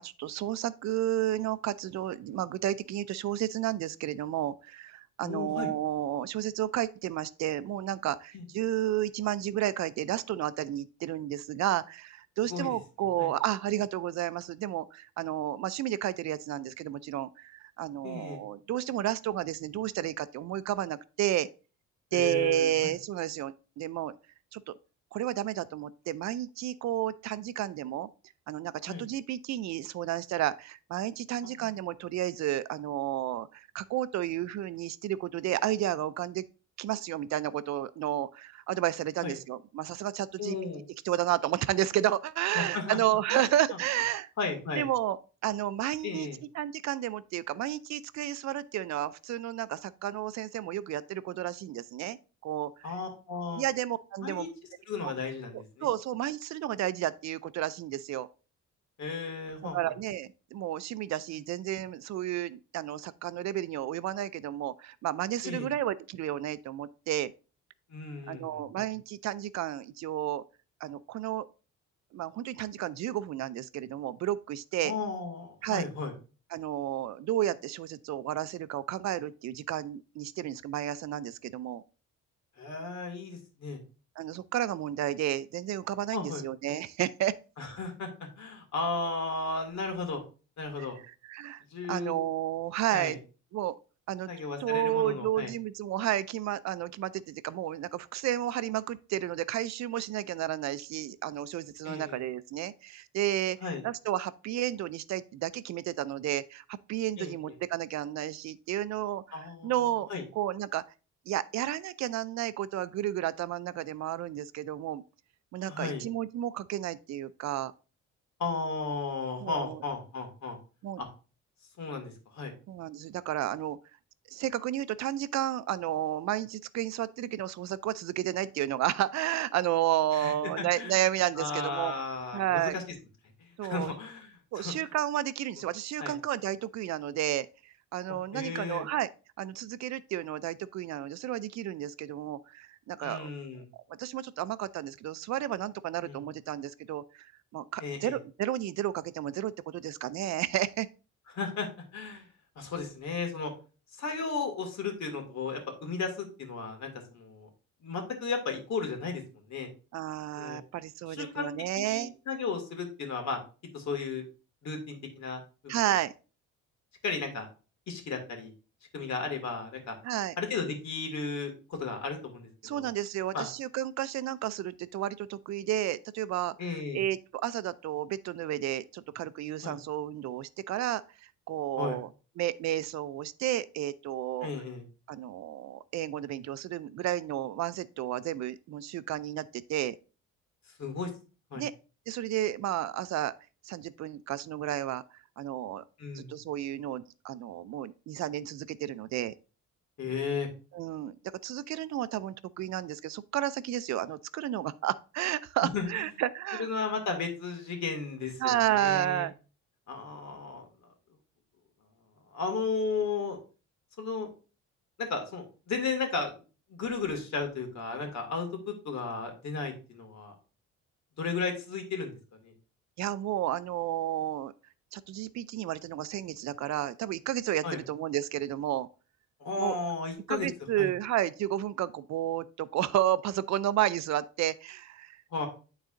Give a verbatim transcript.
ちょっと創作の活動、まあ、具体的に言うと小説なんですけれども、あおお、はい。のー小説を書いてまして、もうなんかうん。じゅういちまんじぐらい書いてラストのあたりに行ってるんですが、どうしてもすごいです。はこう、い。あ、ありがとうございます。でも、あの、まあ、趣味で書いてるやつなんですけど、もちろん、あのええーどうしてもラストがですね、どうしたらいいかって思い浮かばなくて、ええ。はで、い。そうなんですよ。で、もうちょっとこれはダメだと思って、毎日こう短時間でも、あの、なんかチャット はい。ジーピーティー に相談したら、毎日短時間でもとりあえず、あの、書こうという風にしてることで、アイデアが浮かんできますよみたいなことのアドバイスされたんはい。ですよ。まあ、さすがチャット お ジーピーティー お。適当だなと思ったんですけど、あのはいはい。でも、あの、毎ええ。日短時間でもっていうか、毎日机に座るっていうのは、普通のなんか作家の先生もよくやってることらしいんですね。こう、ああ、嫌でもなんでも、毎日するのが大事なんですね。そうそう、毎日するのが大事だっていうことらしいんですよ。ええ、だからはあはあ。ね、もう趣味だし、全然そういうあの作家のレベルには及ばないけども、ま、真似するぐらいええ。はできるよねと思って、うんうんうんあの、うん。毎日短時間一応、あの、この、ま、ほんとに短時間じゅうごふんなんですけれども、ブロックしあて、あ、ははい、いはい。あの、どうやって小説を終わらせるかを考えるっていう時間にしてるんですけど、毎朝なんですけども、ええ、いいですね。あの、そっからが問題で、全然浮かばないあ、んですはい。よね。ああ、なるほどなるほど。あじゅうの、はい。はい。もう、あの、作業はされるものの、登場はい。人物も、はい、決まあの、決まってててか、もうなんか伏線を張りまくってるので、回収もしなきゃならないし、あの、小説の中でええ。ですね。で、はい。ラストはハッピーエンドにしたいってだけ決めてたので、ハッピーエンドに持っええええ。てかなきゃなんないしっていうのああ、の、はい。こうなんか、ややらなきゃなんないことはぐるぐる頭ん中で回るんですけども、もうなんかはい。いち文字も書けないっていうか、ああ、はあもはあはあはうもうあ。あ、そうなんですか。はい。そうなんです。だから、あの、正確に言うと短時間、あの、毎日机に座ってるけど、創作は続けてないっていうのがあの、な悩みなんですけども、ああ、難はい。しいですね。あそう、の、そう、そ習慣はできるんですよ。私、習はい。慣化は大得意なので、あの、あ、へ何かのえ。はい、あの、続けるっていうのは大得意なので、それはできるんですけども、なんうか、ーん。私もちょっと甘かったんですけど、座ればなんとかなると思っうん。てたんですけど、まあ、かゼロええええ。ゼロにゼロかけてもゼロってことですかね。ま、そうですね。その、作業をするっていうのと、やっぱ生み出すっていうのは、なんかその、全くやっぱイコールじゃないですもんね。ああ、やっこう、ぱりそうですよ習慣的にね。作業をするっていうのは、まあ、きっとそういうルーティン的な部分で、はい。しっかりなんか意識だったり、仕組みがあれば、なんか、はい。ある程度できることがあると思うんですけど、そうなんですよ。私、まあ習慣化してなんかするってと割と得意で、例えば、ええ、えっと、朝だとベッドの上でちょっと軽く有酸はい、素運動をしてから、はい、こう、め瞑想をして、えっええと、ええ。あの、英語の勉強をするぐらいのワンセットは全部もう習慣になってて、すごいっす。はい。で、で、それで、まあ、朝さんじゅっぷんかそのぐらいは、あの、うん。ずっとそういうのを、あの、もうに、さんねん続けてるので、ええ。うん、だから続けるのは多分得意なんですけど、そっから先ですよ。あの作るのがするのはまた別次元ですよね。はい。ああ、なるほどな。あの、その、なんかその、全然なんか、ぐるぐるしちゃうというか、なんかアウトプットが出ないっていうのは、どれぐらい続いてるんですかね？いや、もうあの、チャット ジーピーティー に言われたのが先月だから、多分いっかげつはやってるはい。と思うんですけれども、もうああ、1 1ヶ月、ヶ月、はい。はい、じゅうごふんかんこうぼーっとこうパソコンの前に座って、は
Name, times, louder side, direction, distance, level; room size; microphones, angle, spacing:
voice 1, 0.0-21.5 22.1-24.1 24.5-24.7 25.1-28.1 28.5-36.4 36.8-40.6 41.0-44.3 44.8-46.3 46.5-52.2 52.4-52.9 53.6-54.5 55.0-55.1 55.5-58.3 59.7-67.3 68.3-70.4 70.8-71.5 72.1-74.9 75.6-75.9 76.5-81.8 84.2-87.3 91.3-91.6 91.9-93.2 93.5-93.8 94.1-94.3 94.6-109.2 109.6-110.1 110.4-110.8 111.3-115.0 115.5-117.7 119.4-119.8 120.8-121.0 122.7-123.8 124.3-131.9 132.3-132.8 133.6-133.9 134.5-137.5 137.9-139.1 139.4-143.3 143.9-147.0 147.5-150.9 159.9-162.1 165.7-166.1 170.0-170.3 172.6-176.6 176.9-181.0 181.5-182.1 182.4-184.5 185.1-190.0 191.6-191.7 192.1-193.3 193.7-195.0 195.4-195.8 196.1-199.3 200.7-201.2 201.4-206.7 208.4-209.3 223.0-224.5 224.9-228.9 229.6-229.8 230.3-235.2, right 13 dB, 65° right, 0.5 m, -32 dB
voice 2, 5.2-5.7 8.3-8.5 12.4-12.7 13.2-13.3 18.0-18.4 22.1-22.9 28.9-29.0 31.4-31.7 39.2-39.3 40.4-40.9 42.5-43.0 43.3-43.5 44.4-44.9 46.0-46.4 52.8-53.7 54.2-54.5 54.9-55.9 59.0-59.8 65.4-65.7 67.9-68.6 74.8-76.1 82.6-83.8 86.1-86.4 87.6-90.2 90.6-91.0 91.7-92.1 92.9-93.2 94.3-95.5 101.8-102.2 103.6-103.8 107.2-107.6 109.3-110.2 115.7-116.1 118.4-120.6 121.0-121.1 121.8-122.5 130.1-131.0 131.4-132.8 133.4-134.9 136.0-136.1 138.3-138.9 143.0-143.7 146.0-146.2 147.8-148.2 151.3-152.3 152.6-153.5 153.9-157.5 157.8-159.2 159.5-159.7 160.4-160.6 161.1-161.5 161.8-163.4 163.7-164.2 164.6-165.8 167.0-167.5 167.9-168.5 168.9-170.0 170.4-172.9 173.3-173.4 176.6-177.0 179.6-179.8 181.8-182.0 184.4-184.8 190.8-191.1 191.5-191.6 196.0-196.4 200.0-200.5 205.6-206.0 206.5-209.3 209.9-210.7 212.3-213.4 214.0-214.3 215.0-216.4 216.7-220.3 221.2-222.1 222.4-222.5 227.6-227.8 229.4-230.5 230.8-230.9 235.3-235.5, left 4 dB, 65° left, 2.2 m, -34 dB
11.5 x 4.0 x 2.5 m
cardioid pair, 90°, 30 cm